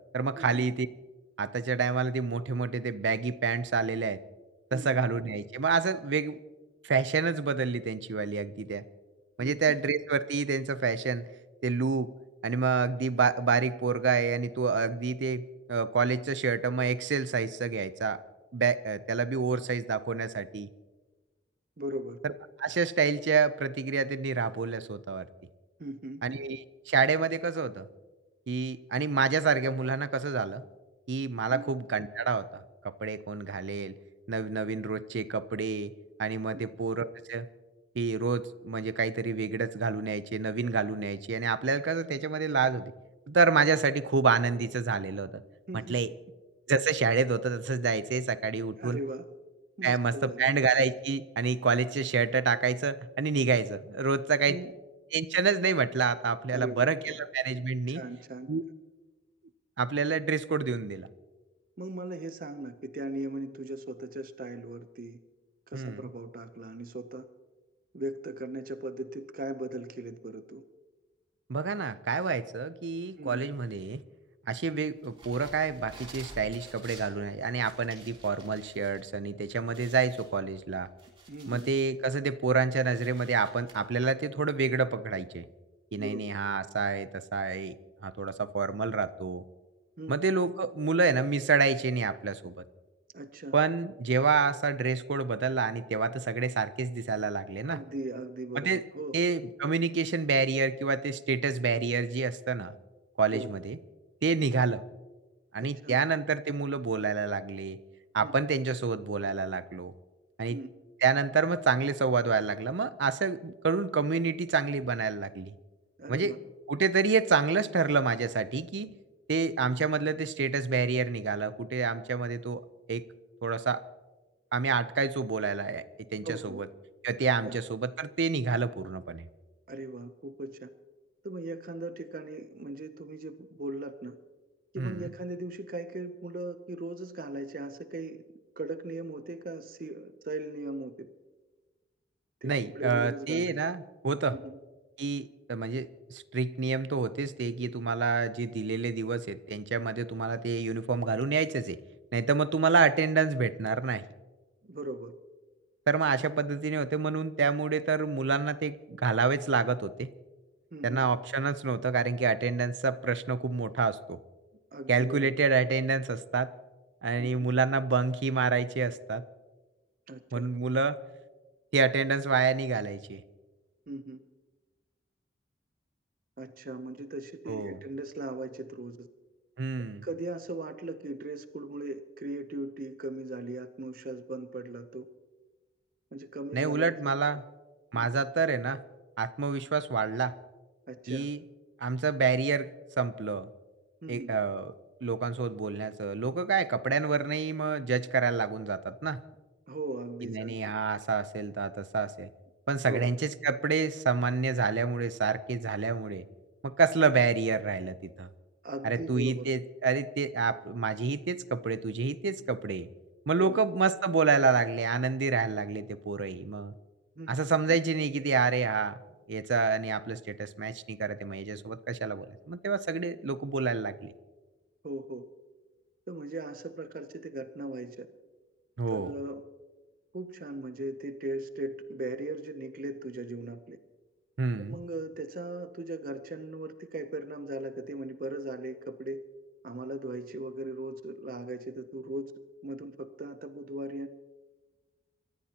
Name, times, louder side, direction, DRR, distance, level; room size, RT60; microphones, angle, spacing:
voice 1, 0.1-0.9 1.4-4.2 4.7-6.4 6.9-8.8 9.4-11.3 11.6-12.1 12.4-18.2 18.5-20.7 22.2-22.3 22.6-25.3 26.2-27.9 28.5-30.6 31.1-33.9 34.3-35.9 36.2-37.5 38.0-42.9 43.3-45.4 45.9-46.1 46.7-49.0 49.8-54.6 55.1-58.0 58.5-58.6 59.8-61.1 65.7-66.0 71.5-74.0 74.5-80.9 81.5-85.4 85.9-87.8 88.0-89.4 90.1-92.5 93.5-97.8 98.5-98.8 99.1-102.8 103.2-103.8 104.2-104.8 105.5-107.8 108.1-109.9 110.4-110.6 111.0-115.5 116.1-116.4 116.7-118.9 119.3-122.6 122.9-123.0 123.4-123.8 124.5-125.8 126.1-126.7 127.0-129.2 134.8-135.1 142.4-144.4 145.0-151.8 152.1-154.1 155.9-160.1 160.8-164.2 164.9-166.5 167.0-169.2 170.3-171.0 171.7-173.2 177.5-177.8 179.6-180.0 186.5-187.4 187.9-188.8 189.2-190.3 191.1-191.4 191.8-192.7 193.0-193.5 194.1-194.7 195.0-199.2 200.2-202.3 202.7-206.3 206.6-208.3 208.8-212.9 213.3-216.7 217.3-219.0 219.3-224.1 228.8-229.1 234.4-234.8, right 5 dB, 90° right, 16 dB, 0.6 m, -28 dB
voice 2, 4.7-5.0 9.4-9.7 21.8-22.2 25.8-26.2 31.5-31.7 36.5-36.6 45.7-46.0 48.8-49.2 49.8-50.5 54.5-54.7 56.5-56.9 57.9-58.5 61.8-65.2 65.7-67.2 67.9-70.6 73.2-73.5 81.3-81.7 86.0-86.2 90.0-90.2 93.1-93.6 97.6-99.2 103.3-103.5 105.6-106.0 108.2-108.3 110.5-110.7 116.0-116.4 126.2-126.6 127.4-127.6 129.7-130.7 131.2-134.2 134.7-138.2 138.6-141.1 142.4-143.6 144.3-144.6 154.6-155.1 160.7-161.1 164.7-165.3 167.2-167.3 170.1-170.5 173.9-174.2 176.4-179.1 180.0-185.1 186.1-187.2 187.9-188.1 190.9-191.3 194.0-194.3 199.7-200.7 202.9-203.1 208.6-209.5 213.4-213.6 217.2-217.3 224.8-225.2 226.1-228.1 228.9-229.4 230.1-233.8 234.6-239.2 239.6-242.3 242.6-244.1, right 2 dB, 50° right, 11 dB, 0.6 m, -38 dB
sound 1, 75.0-79.0 79.3-79.4 79.7-81.9 82.4-83.7, right 3 dB, 30° right, 3.2 m, -50 dB
26.5 x 14.5 x 2.9 m, 1.2 s
head